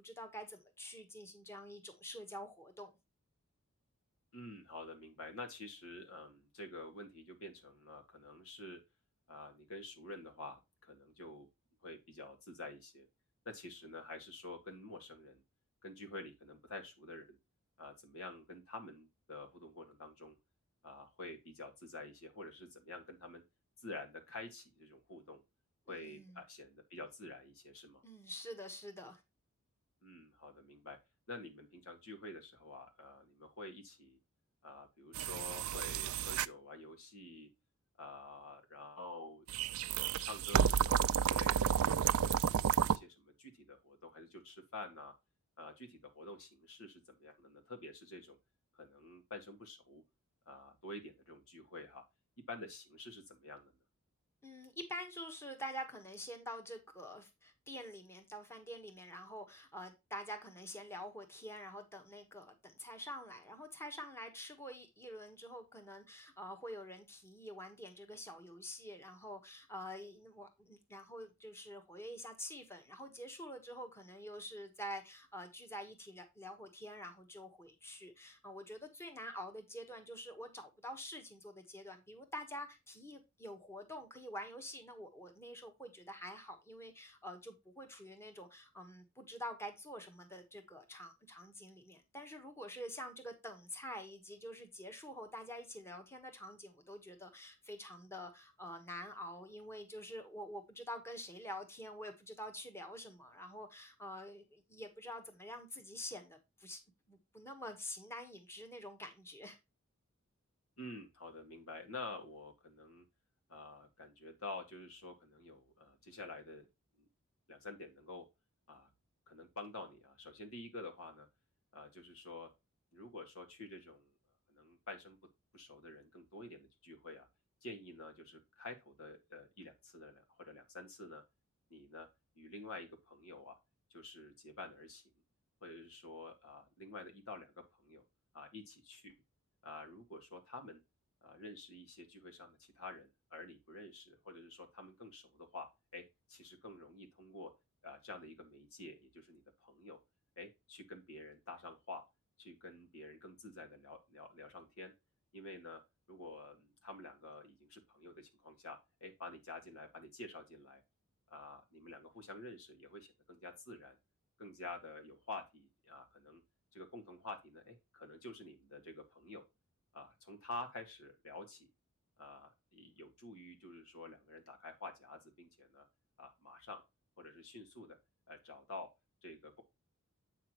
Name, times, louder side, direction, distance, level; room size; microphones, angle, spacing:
voice 1, 0.0-2.9 25.9-26.3 28.0-29.2 54.4-106.8 107.1-109.6, equal, 10° left, 1.2 m, -47 dB
voice 2, 4.3-8.8 9.3-11.5 11.8-13.1 13.5-15.4 15.8-17.4 17.8-20.4 20.8-23.4 23.8-25.4 25.9-28.0 30.0-31.0 31.3-34.2 34.6-37.5 38.0-39.4 40.0-45.1 45.6-48.4 48.7-50.0 50.5-52.0 52.5-53.7 110.8-113.0 113.5-116.7 117.5-118.3 118.7-118.9 119.3-121.3 121.7-122.5 122.9-124.1 124.5-125.2 125.5-127.3 127.6-131.2 131.7-132.1 132.4-133.6 133.9-135.0 135.6-137.5 137.8-138.0 138.3-139.1 139.6-140.8 141.2-145.7 145.9-147.5 147.8-150.0 150.4-152.0 152.4-154.9 155.3-155.8 156.1-160.8 161.3-163.9 164.4-166.4 166.7-169.4 169.9-171.7 172.2-175.9 176.2-176.8 177.2-178.0 178.3-178.9 179.2-179.6, left 2 dB, 75° left, 2.0 m, -49 dB
sound 1, 35.1-36.5 39.5-43.0, right 8 dB, 90° right, 0.4 m, -31 dB
8.3 x 5.9 x 3.0 m
head